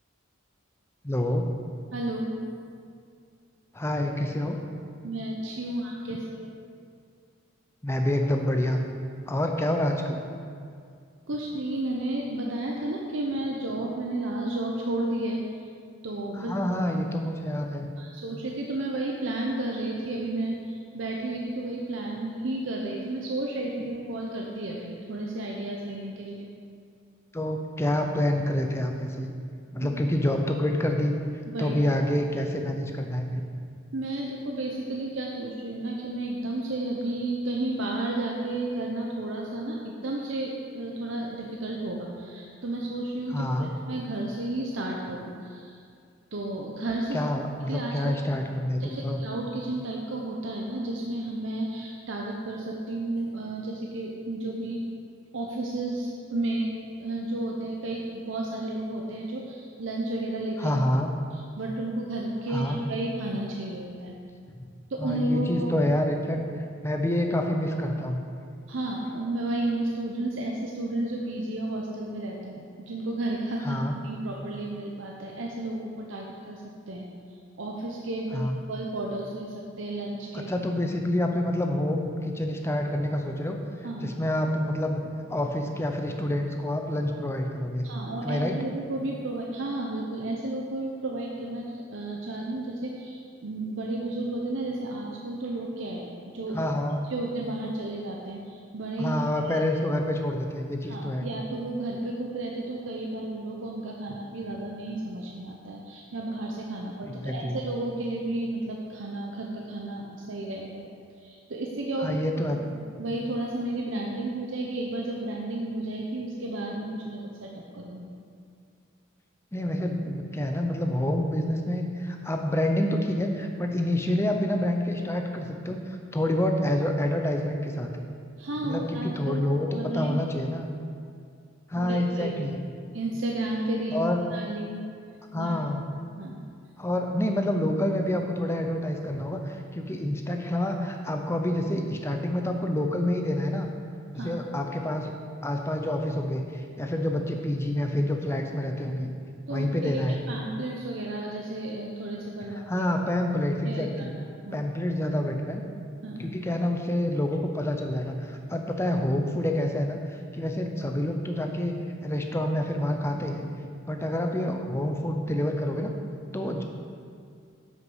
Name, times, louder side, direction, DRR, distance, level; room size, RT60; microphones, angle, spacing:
voice 1, 1.0-1.5 3.7-4.6 7.8-8.8 9.3-10.2 16.4-17.9 27.3-29.3 29.7-31.1 31.6-33.4 43.3-43.7 47.1-49.2 60.6-61.1 62.5-62.8 65.0-68.2 73.6-73.9 78.3-78.6 80.3-83.6 84.0-85.0 85.3-87.9 88.2-88.6 96.5-97.0 99.0-101.3 107.1-107.6 112.0-112.6 119.5-127.9 128.6-130.7 131.7-132.6 133.9-134.2 135.3-135.8 136.8-143.7 144.1-145.1 145.4-149.1 149.5-150.2 152.7-154.1 154.5-155.6 156.2-160.0 160.3-161.7 162.0-163.5 163.9-165.9 166.3-166.6, left 1 dB, 15° left, 3 dB, 0.6 m, -27 dB
voice 2, 1.9-2.5 5.0-6.6 11.3-15.4 16.0-16.6 18.0-26.5 29.8-29.9 31.5-31.7 33.9-45.8 46.3-47.2 47.7-48.2 48.8-54.8 55.3-60.8 61.3-64.1 64.9-65.8 68.7-77.1 77.6-80.5 83.8-84.1 87.8-96.7 97.1-99.2 99.4-99.6 100.9-110.8 111.2-112.2 113.0-118.1 128.4-130.3 131.8-132.5 132.9-134.8 135.3-135.6 136.2-136.4 144.1-144.3 149.5-150.0 150.3-152.6 153.6-154.2 154.5-154.6 156.0-156.3, right 2 dB, 70° right, -1 dB, 0.7 m, -32 dB
7.7 x 6.3 x 5.5 m, 2.3 s
head